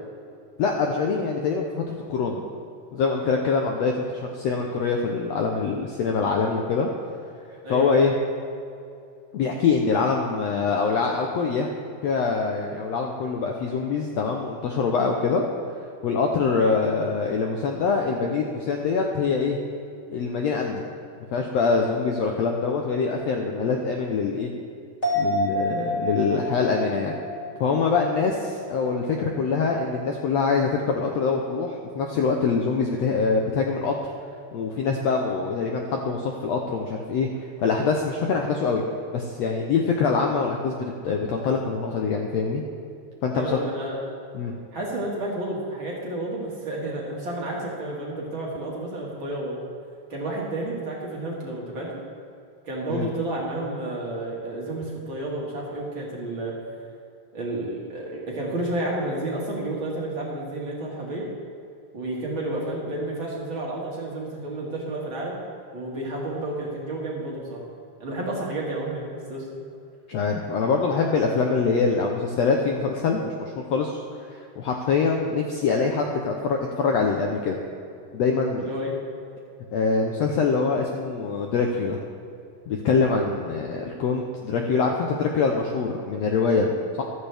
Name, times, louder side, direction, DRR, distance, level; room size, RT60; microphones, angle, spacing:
voice 1, 0.6-2.4 2.9-6.9 7.7-8.1 9.3-11.7 12.0-15.4 16.0-19.6 20.1-20.8 21.3-24.5 25.2-27.2 27.6-33.9 34.5-37.3 37.6-38.9 39.1-42.6 43.2-43.6 44.3-44.5 52.9-53.1 70.1-74.0 74.6-77.6 78.1-78.7 79.7-82.0 82.7-87.0, left 4 dB, 75° left, 1 dB, 1.6 m, -24 dB
voice 2, 7.6-8.0 16.4-16.8 43.3-44.0 44.7-49.6 50.1-52.0 52.6-56.6 57.3-61.3 61.9-65.4 65.7-67.6 68.0-69.5 78.6-78.9, right 1 dB, 40° right, -4 dB, 2.3 m, -31 dB
sound 1, 25.0-28.7 29.1-29.2, equal, 15° left, 1.9 m, -29 dB
14.5 x 13.0 x 3.5 m, 2.5 s
omnidirectional pair, 3.8 m